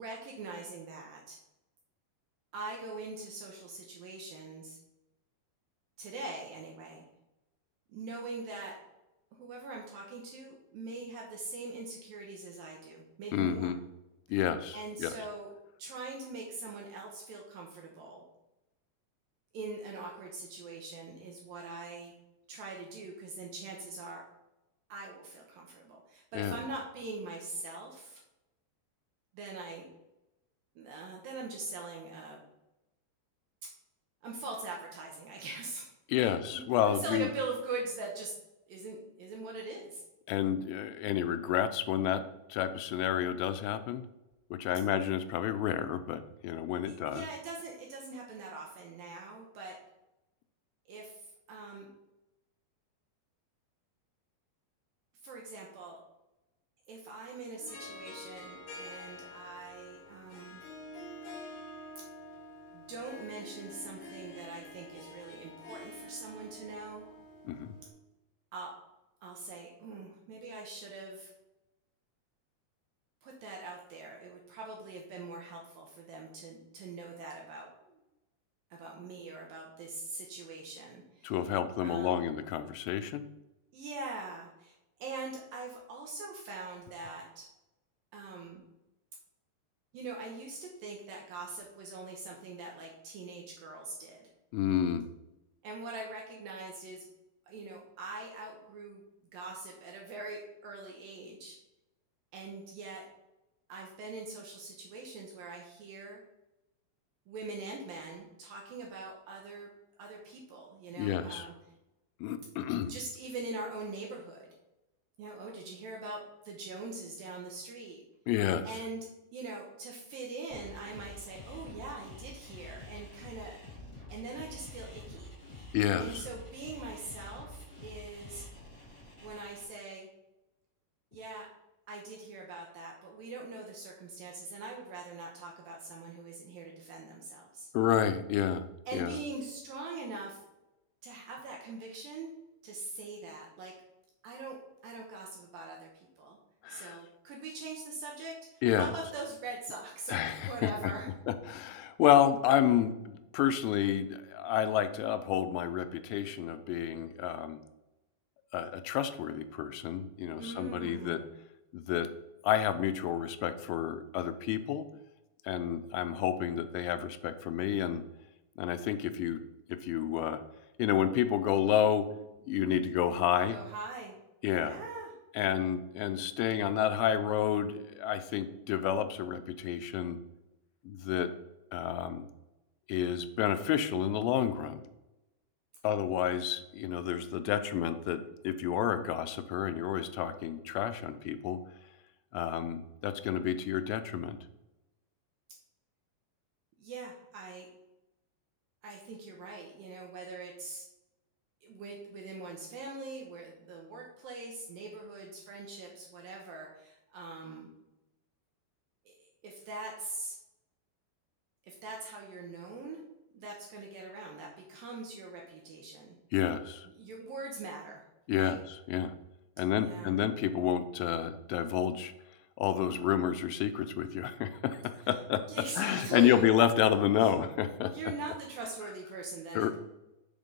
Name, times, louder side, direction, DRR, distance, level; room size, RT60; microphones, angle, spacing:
voice 1, 0.0-1.4 2.5-4.8 6.0-7.0 7.9-8.8 9.4-13.7 14.7-15.5 15.8-18.2 19.5-22.1 22.5-24.2 24.9-28.2 29.3-29.9 30.8-32.4 33.6-33.7 34.2-35.9 36.2-38.3 38.7-40.0 46.9-49.8 50.9-51.9 55.2-56.0 56.9-60.6 62.7-67.1 68.5-68.7 69.2-71.3 73.2-77.9 78.7-81.4 81.8-82.3 83.7-87.5 88.1-88.6 89.9-94.3 95.6-97.1 97.5-99.0 99.3-101.6 102.3-103.1 103.7-106.2 107.3-109.7 110.0-111.5 112.9-114.5 115.2-118.0 118.6-119.0 119.3-123.6 124.1-125.6 126.0-128.5 129.2-130.1 131.1-131.5 131.9-137.7 138.9-140.4 141.0-142.3 142.6-143.7 144.2-146.4 146.7-151.1 160.4-161.3 173.5-174.2 174.5-175.1 196.8-197.7 198.8-200.8 201.6-207.7 209.1-210.4 211.7-213.0 213.3-216.2 216.9-218.0 218.3-218.6 219.8-220.2 225.0-225.2 225.5-226.5 227.2-227.3 227.9-229.8, right 3 dB, 75° right, -1 dB, 2.2 m, -43 dB
voice 2, 13.3-13.8 14.3-15.1 26.3-26.6 36.1-37.3 40.3-42.2 42.5-44.1 44.5-47.2 67.5-67.8 81.2-83.3 94.5-95.1 111.0-111.5 112.2-112.9 118.3-118.7 125.7-126.1 137.7-138.7 138.9-139.2 146.6-147.0 148.6-148.9 150.1-150.9 151.3-157.6 158.5-161.2 161.7-162.1 162.4-164.8 165.4-168.0 168.6-169.4 169.7-170.4 170.8-172.1 172.5-173.6 174.4-174.8 175.3-180.2 180.9-181.3 181.7-182.3 182.9-184.8 185.8-191.6 192.3-194.4 216.3-216.9 218.3-219.1 219.6-222.1 222.6-225.4 225.8-227.9 229.6-229.7, left 10 dB, 90° left, 11 dB, 2.7 m, -30 dB
Harp, 57.6-67.9, left 1 dB, 50° left, 3.2 m, -48 dB
sound 1, 120.5-129.6, left 1 dB, 35° left, 0.5 m, -48 dB
7.1 x 3.7 x 5.2 m, 0.94 s
omnidirectional pair, 4.9 m